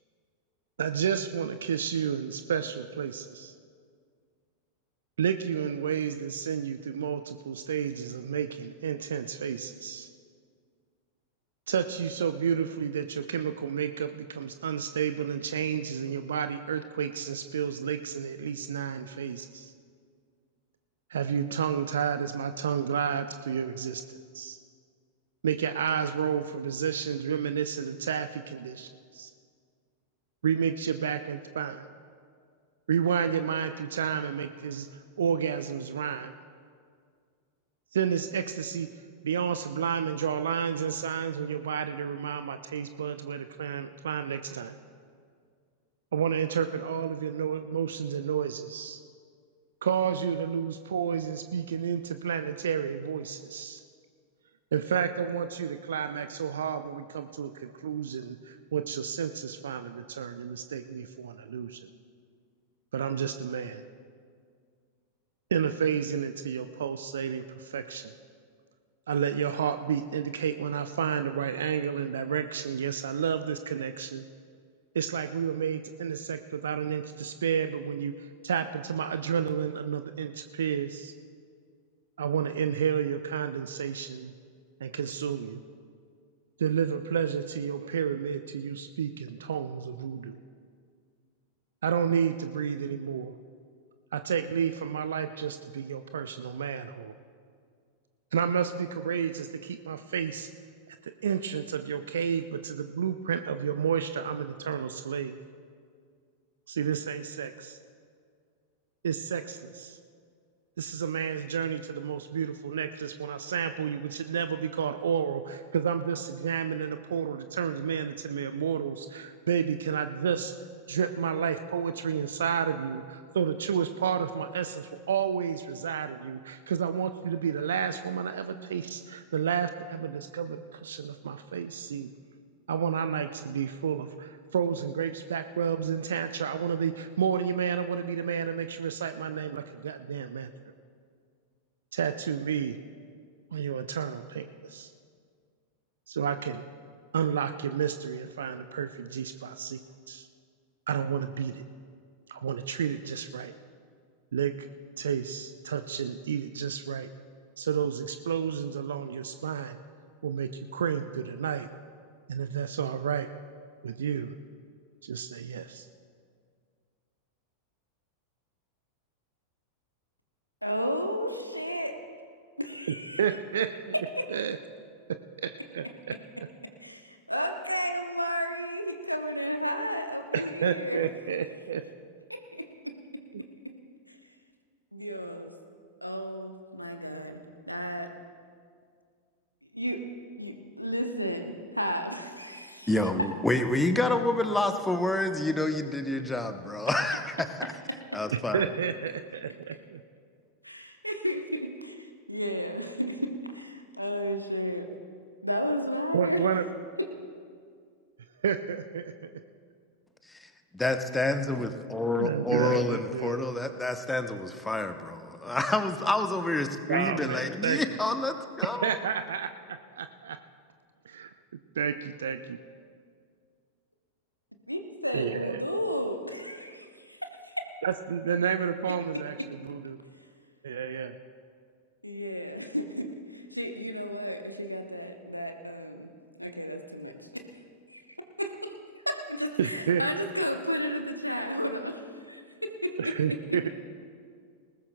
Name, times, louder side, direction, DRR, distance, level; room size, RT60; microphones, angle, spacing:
voice 1, 0.8-3.5 5.2-10.1 11.7-19.7 21.1-24.6 25.4-29.3 30.4-31.9 32.9-36.3 37.9-38.9 39.2-44.8 46.1-49.0 49.8-53.8 54.7-61.8 62.9-63.8 65.5-68.1 69.1-74.3 74.9-81.1 82.2-84.3 84.8-85.6 86.6-90.4 91.8-93.3 94.1-97.1 98.3-100.5 100.9-105.4 106.7-107.8 109.0-110.0 110.8-120.5 120.9-132.1 132.7-140.5 141.9-142.8 143.5-144.9 146.1-146.6 147.1-149.8 150.1-150.3 150.9-151.6 152.3-153.5 154.3-154.6 155.0-157.1 157.6-159.8 160.2-161.7 162.3-163.3 163.8-164.3 165.0-165.9 172.9-173.9 174.3-174.6 175.4-176.1 180.3-181.8 183.3-183.4 198.5-199.8 206.1-206.6 208.4-209.3 212.2-213.4 216.9-217.8 218.8-219.5 220.0-220.4 221.1-221.3 221.8-222.6 225.1-225.6 227.8-230.0 230.6-231.2 239.6-240.0 243.0-243.7, right 8 dB, 65° right, 11 dB, 0.4 m, -30 dB
voice 2, 170.6-172.0 172.6-173.2 176.8-181.0 182.3-182.9 183.6-183.7 184.1-184.2 184.9-185.5 186.0-187.4 187.7-188.1 189.7-190.0 190.4-192.9 193.2-193.3 197.9-198.0 200.6-204.9 205.4-206.5 224.7-227.7 232.0-236.1 236.4-237.2 237.9-238.0 238.4-238.7 239.1-243.1 243.5-243.6, equal, 90° right, 7 dB, 0.8 m, -33 dB
voice 3, 192.9-197.5 198.1-198.7 210.7-219.0, left 2 dB, 5° left, 8 dB, 0.9 m, -28 dB
19.5 x 19.5 x 2.3 m, 2.1 s
figure-of-eight pair, 90°, 0 cm